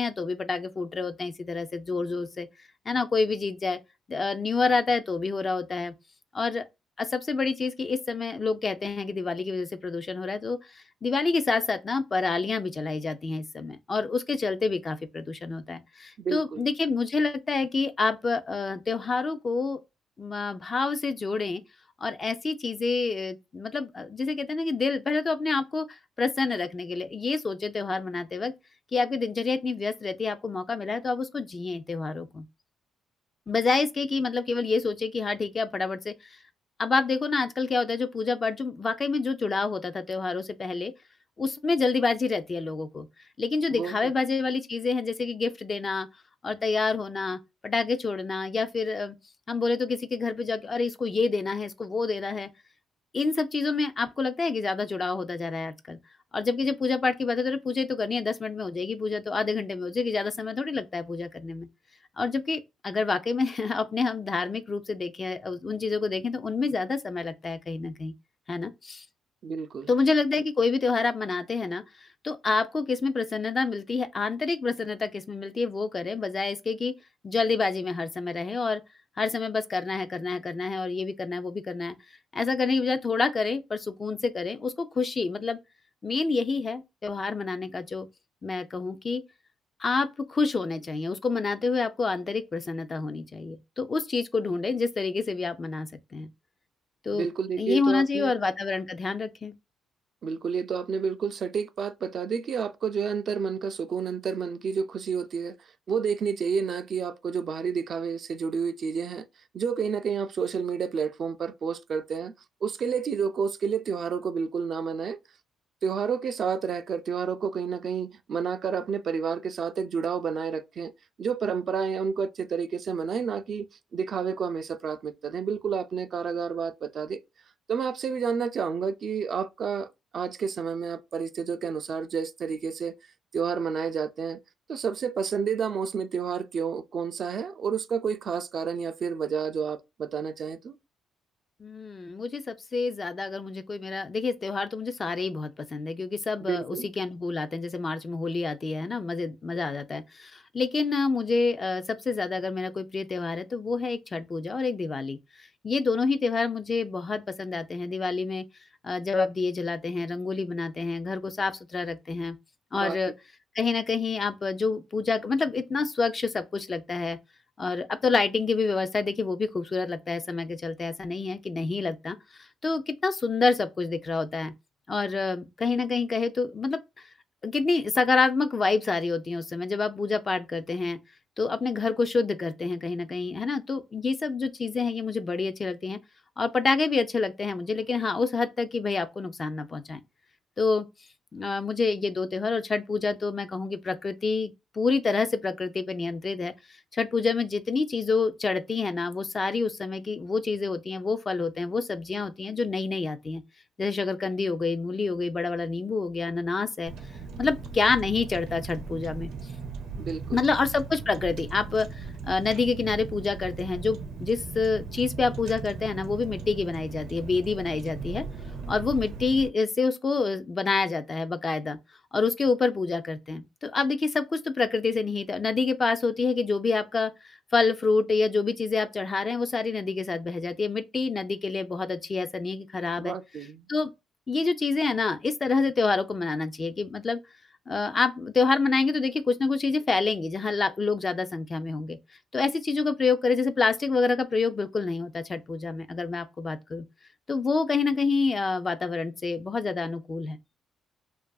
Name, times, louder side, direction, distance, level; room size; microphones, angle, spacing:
voice 1, 0.0-2.5 2.9-3.8 4.1-5.9 6.3-6.6 7.0-19.8 20.2-21.6 22.0-25.8 26.2-28.5 28.9-32.5 33.5-36.1 36.8-40.9 41.4-43.1 43.4-46.1 46.4-49.2 49.5-52.5 53.1-56.0 56.3-61.7 62.2-68.1 68.5-69.0 69.9-71.8 72.2-76.9 77.2-78.8 79.2-81.9 82.3-85.6 86.0-88.1 88.4-89.2 89.8-96.3 97.0-97.3 97.6-99.5 141.6-155.2 155.6-158.4 158.8-162.4 162.7-163.1 163.5-167.2 167.6-172.2 172.6-174.5 174.9-176.8 177.4-181.0 181.4-186.0 186.4-190.0 190.6-190.9 191.3-196.5 196.9-203.4 203.8-206.9 207.4-209.3 210.3-218.3 218.7-221.8 222.1-233.1 233.7-233.9 234.3-237.2 237.7-242.0 242.3-246.8 247.3-250.4, left 4 dB, 35° left, 0.4 m, -28 dB
voice 2, 16.2-16.6 43.7-43.9 69.4-69.9 97.1-98.3 100.2-105.6 105.9-109.3 109.5-112.3 112.6-115.2 115.8-120.9 121.2-123.7 123.9-127.2 127.7-132.9 133.3-134.4 134.7-140.7 146.4-146.9 162.7-163.0 210.0-210.4 233.0-233.7, right 6 dB, 55° right, 0.3 m, -30 dB
Car, 206.9-219.5, right 4 dB, 80° right, 0.7 m, -38 dB
2.6 x 2.3 x 2.3 m
cardioid pair, 90°, 0 cm